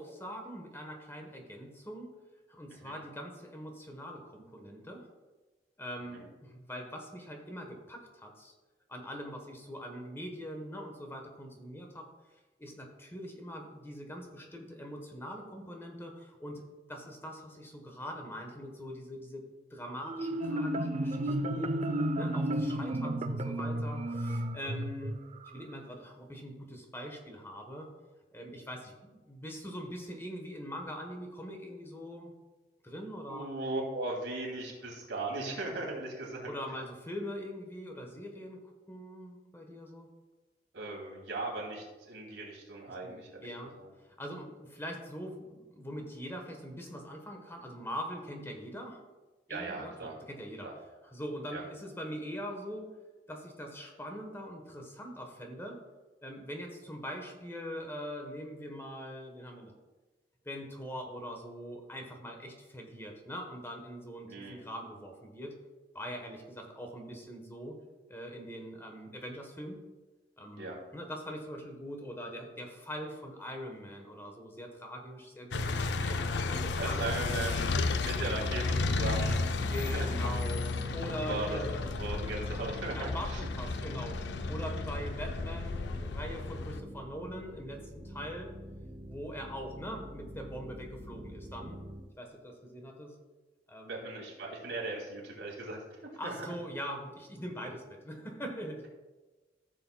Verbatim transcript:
Aussagen mit einer kleinen Ergänzung, und zwar die ganze emotionale Komponente. Ähm, weil was mich halt immer gepackt hat, an allem, was ich so an Medien, ne, und so weiter konsumiert habe, ist natürlich immer diese ganz bestimmte emotionale Komponente, und das ist das, was ich so gerade meinte, mit so diese, diese dramatischen, tragischen Geschichten, ne, auch des Scheiterns und so weiter. Ähm, ich will immer gerade, ob ich ein gutes Beispiel habe. Ähm, ich weiß nicht, bist du so ein bisschen irgendwie in Manga, Anime, Comic irgendwie so drin, oder? Oh, wenig bis gar nicht, ehrlich gesagt. Oder mal so Filme irgendwie oder Serien gucken bei dir so? Äh, ja, aber nicht in die Richtung eigentlich, ehrlich Ja, gesagt. also vielleicht so, womit jeder vielleicht so ein bisschen was anfangen kann. Also Marvel kennt ja jeder. Ja, ja, Ja, so, klar, kennt ja jeder. klar. So, und dann Ja. ist es bei mir eher so, dass ich das spannender und interessanter fände, ähm, wenn jetzt zum Beispiel, äh, nehmen wir mal, wen haben wir da? Wenn Thor oder so einfach mal echt verliert, ne? Und dann in so einen tiefen Mhm. Graben geworfen wird. War ja ehrlich gesagt auch ein bisschen so äh, in den ähm, Avengers-Filmen. Ähm, Ja. ne, das fand ich zum Beispiel gut. Oder der, der Fall von Iron Man oder so. Sehr tragisch, sehr gut. Das Iron Man mit der Rakete zusammen. Genau. Oder So, so Gänsehaut. ja, Martian, genau. Oder wie bei Batman-Reihe von Christopher Nolan im letzten Teil, wo er auch, ne, mit der Bombe weggeflogen ist dann. Ich weiß nicht, ob du das gesehen hattest. Ähm, Batman, ich, ich bin eher der M C U-Typ, ehrlich gesagt. ach so, ja, ich, ich nehme beides mit.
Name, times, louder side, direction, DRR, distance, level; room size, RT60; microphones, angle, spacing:
voice 1, 0.0-2.1 2.5-5.1 5.8-8.5 8.9-12.1 12.6-19.4 19.7-25.2 25.4-27.9 28.3-32.3 32.8-33.5 36.5-40.1 43.0-43.7 44.0-49.0 49.5-50.7 51.0-53.0 53.3-55.8 56.2-59.7 60.4-65.5 65.9-67.8 68.1-69.8 70.4-75.7 76.4-77.1 77.3-77.5 79.6-81.9 82.9-88.5 89.1-91.8 92.2-93.2 93.7-94.1 96.2-98.9, equal, 15° left, 2 dB, 1.1 m, -42 dB
Marimba xylophone, 20.0-25.6, right 1 dB, 40° right, 0.5 m, -32 dB
voice 2, 33.3-36.5 40.7-43.5 43.8-43.9 49.5-50.1 50.6-50.7 51.5-51.6 64.3-64.6 70.6-70.8 75.9-76.2 76.8-79.4 79.9-80.1 81.3-81.6 82.0-83.5 93.9-96.5, right 2 dB, 75° right, -2 dB, 2.7 m, -38 dB
sound 1, 75.5-86.8, left 3 dB, 65° left, 0.5 m, -33 dB
sound 2, 76.8-92.0, equal, 15° right, 1.7 m, -45 dB
14.5 x 6.7 x 2.3 m, 1.2 s
head